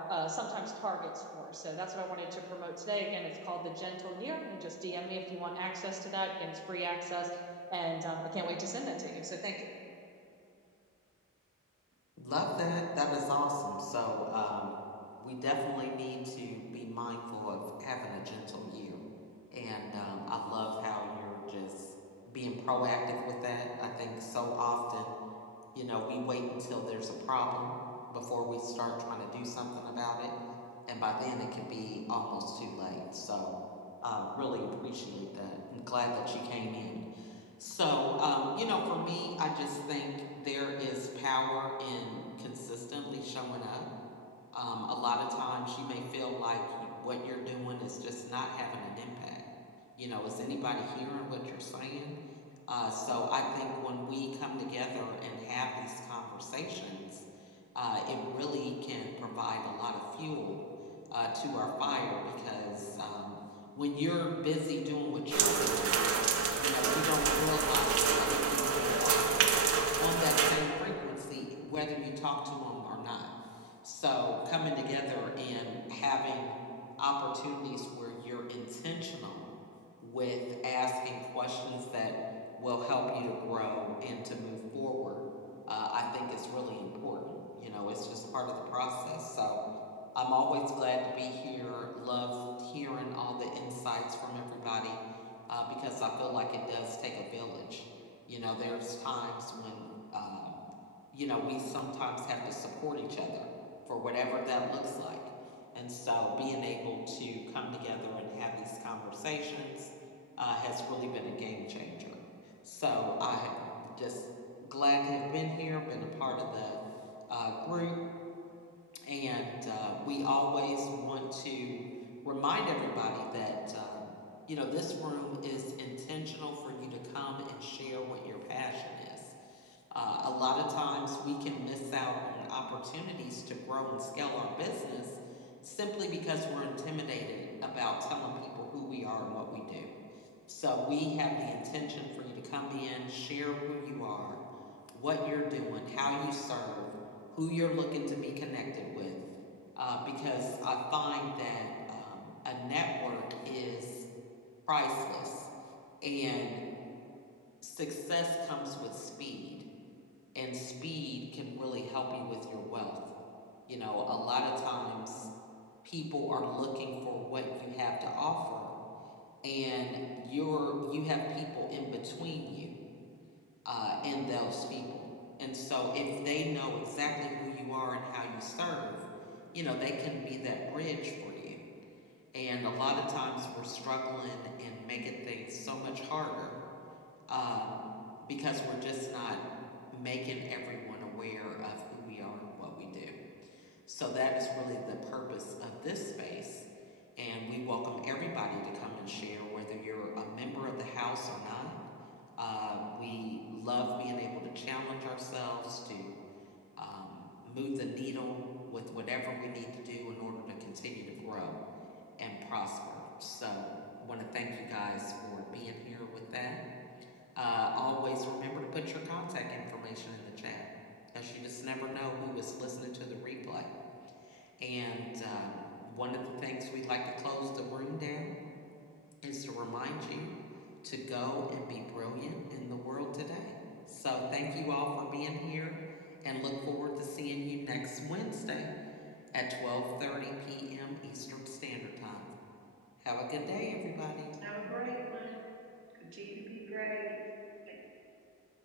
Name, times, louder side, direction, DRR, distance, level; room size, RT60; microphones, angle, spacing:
voice 1, 0.0-7.4 7.7-9.7, right 1 dB, 20° right, 2 dB, 0.4 m, -38 dB
voice 2, 12.2-14.7 15.2-19.0 19.5-21.9 22.3-25.1 25.8-27.7 28.1-30.3 30.9-33.6 34.0-40.1 40.4-43.9 44.5-49.4 50.0-52.2 52.7-57.1 57.7-60.6 61.1-63.4 63.8-66.0 66.6-69.5 70.0-73.3 73.8-76.5 77.0-79.4 80.0-82.1 82.6-85.2 85.7-89.6 90.1-95.0 95.5-97.8 98.3-99.9 100.1-100.6 101.1-103.5 103.9-105.2 105.7-109.9 110.4-112.2 112.7-114.2 114.7-116.8 117.3-117.9 119.0-121.8 122.2-124.1 124.5-129.2 129.9-135.1 135.6-139.9 140.5-144.4 144.9-146.9 147.3-149.1 149.8-154.0 154.7-155.4 156.0-156.6 157.6-159.6 160.3-163.0 163.7-165.3 165.8-168.7 169.4-172.7 173.6-175.1 175.4-179.0 179.5-181.6 182.3-186.6 187.3-187.9 188.3-189.4 189.9-193.1 193.6-196.6 197.2-201.7 202.4-206.2 206.8-208.4 208.7-211.5 212.2-213.7 214.0-216.6 217.4-220.6 221.1-223.7 224.3-228.3 229.2-230.3 230.8-233.5 233.9-235.8 236.2-238.7 239.3-242.3 243.0-244.3, left 2 dB, 80° left, 4 dB, 0.6 m, -36 dB
sound 1, 65.3-70.6, right 6 dB, 80° right, 0.4 m, -29 dB
voice 3, 244.4-245.5 246.0-247.1, right 2 dB, 60° right, -1 dB, 0.9 m, -40 dB
7.7 x 4.3 x 3.4 m, 2.7 s
head